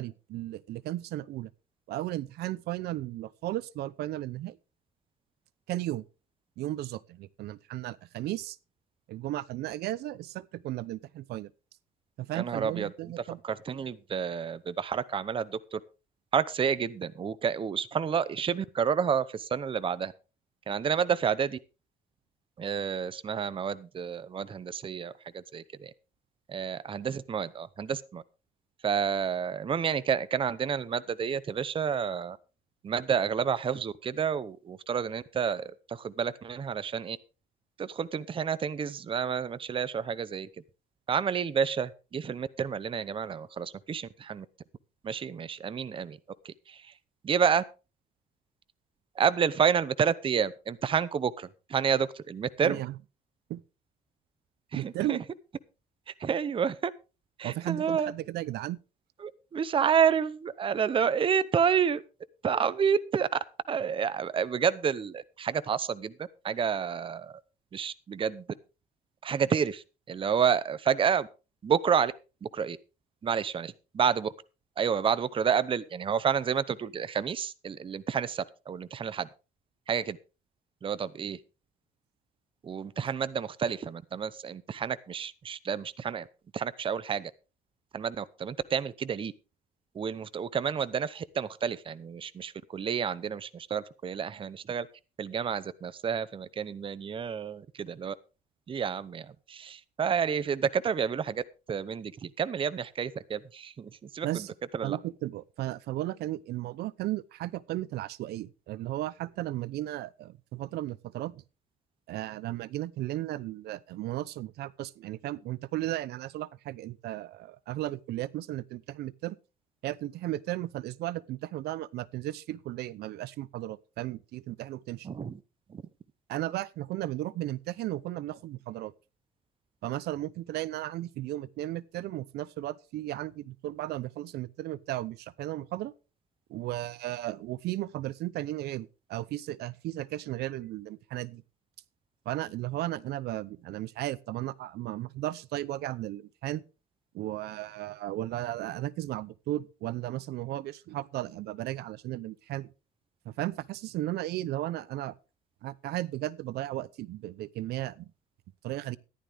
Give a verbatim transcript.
اللي كان في سنه اولى، واول امتحان فاينل خالص اللي هو الفاينل النهائي كان يوم يوم بالظبط. يعني كنا امتحاننا الخميس، الجمعه خدنا اجازه، السبت كنا بنمتحن فاينل. يا ففاهم نهار فاليوم ابيض، انت التاني كان فكرتني ب- بحركه عملها الدكتور، حركه سيئه جدا وك... وسبحان الله شبه كررها في السنه اللي بعدها. كان عندنا ماده في اعدادي آه، اسمها مواد آه، مواد هندسيه وحاجات زي كده يعني. آه، هندسه مواد اه هندسه مواد. فالمهم يعني كان كان عندنا الماده ديت يا باشا، الماده اغلبها حفظ وكده، ومفترض ان انت تاخد بالك منها علشان ايه، تدخل تمتحنها تنجز، ما, ما, ما تشيلهاش او حاجه زي كده. فعمل ايه الباشا؟ جه في الميد ترم قال لنا يا جماعه لا خلاص ما فيش امتحان ميد ترم. ماشي ماشي امين امين اوكي. جه بقى قبل الفاينل بثلاث ايام، امتحانكم بكره. امتحان ايه يا دكتور؟ الميد ايه ترم. يا عم الترم؟ ايوه. هو في حد يفضل لا حد كده يا جدعان؟ مش عارف انا لو ايه. طيب انت عبيط بجد. الحاجه تعصب جدا، حاجه مش بجد، حاجه تقرف. اللي هو فجاه بكره عليه بكره ايه معلش معلش بعد بكره. ايوه بعد بكره ده قبل ال... يعني هو فعلا زي ما انت بتقول كده، خميس ال... الامتحان السبت او الامتحان الحد حاجه كده. اللي هو طب ايه، وامتحان ماده مختلفه. ما انت مس... امتحانك مش مش ده مش امتحان امتحانك مش اول حاجه، امتحان ماده مختلفه. طب انت بتعمل كده ليه؟ والمفت... وكمان ودانا في حته مختلفه، يعني مش مش في الكليه عندنا، مش هنشتغل في الكليه، لا احنا هنشتغل في الجامعه ذات نفسها في مكان ما يا كده. اللي هو ايه يا عم يا عم. فيعني في الدكاتره بيعملوا حاجات من دي كتير. كمل يا ابني حكايتك يا ابني. سيبك من بس الدكاتره فانا اللي كنت ب... ف... فبقول لك يعني الموضوع كان حاجه قمه العشوائيه، اللي هو حتى لما جينا في فتره من الفترات، آه لما جينا كلمنا المناصر بتاع القسم، يعني فاهم. وانت كل ده يعني انا عايز اقول لك على حاجه، انت اغلب الكليات مثلا اللي بتمتحن من الترم هي بتمتحن من الترم، فالاسبوع اللي بتمتحنه ده ما ما بتنزلش فيه الكليه، ما بيبقاش فيه محاضرات، فاهم، بتيجي تمتحن وبتمشي. انا بقى احنا كنا بنروح بنمتحن وكنا بناخد محاضرات. فمثلا ممكن تلاقي ان انا عندي في اليوم اتنين من الترم، وفي نفس الوقت في عندي الدكتور بعد ما بيخلص من الترم بتاعه بيشرح لنا محاضره، و... وفي محاضرتين تانيين غيره، او في س... في سكاشن غير الامتحانات دي. فانا اللي هو انا انا ب... انا مش عارف، طب انا ما ما احضرش طيب واجي على الامتحان، و... ولا اركز مع الدكتور، ولا مثلا وهو بيشرح افضل ابقى براجع علشان الامتحان. ففاهم، فحاسس ان انا ايه، اللي هو انا انا قاعد بجد بضيع وقتي ب... بكميه بطريقه غريبه.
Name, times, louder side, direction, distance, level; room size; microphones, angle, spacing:
voice 1, 0.0-1.5 1.9-4.6 5.7-6.0 6.6-8.6 9.1-11.5 12.2-13.4 52.6-52.9 53.5-53.6 54.7-55.2 57.4-58.8 104.2-104.5 104.8-111.4 112.1-119.4 119.8-125.1 126.3-128.9 129.8-135.9 136.5-141.4 142.3-146.6 147.1-152.7 153.2-155.1 155.6-158.1 158.6-159.0, right 15 dB, 75° right, 0.7 m, -35 dB
voice 2, 12.3-12.9 13.4-15.8 16.3-20.1 20.7-21.6 22.6-25.9 26.5-28.2 28.8-32.4 32.8-37.2 37.8-40.5 41.1-44.5 45.0-46.2 46.4-46.9 47.2-47.6 49.2-52.8 54.7-55.2 56.1-56.9 57.4-58.1 59.2-62.0 62.4-67.4 67.7-68.4 69.2-71.3 71.6-72.1 72.4-72.8 73.2-74.3 74.8-79.3 79.9-80.2 80.8-81.4 82.6-86.3 86.5-87.3 87.9-89.3 89.9-94.9 95.2-98.1 98.7-101.4 101.7-104.5 104.7-105.0 125.0-125.4 125.7-125.8, right 7 dB, 30° right, 0.7 m, -29 dB
14.0 x 11.5 x 3.5 m
cardioid pair, 110°, 17 cm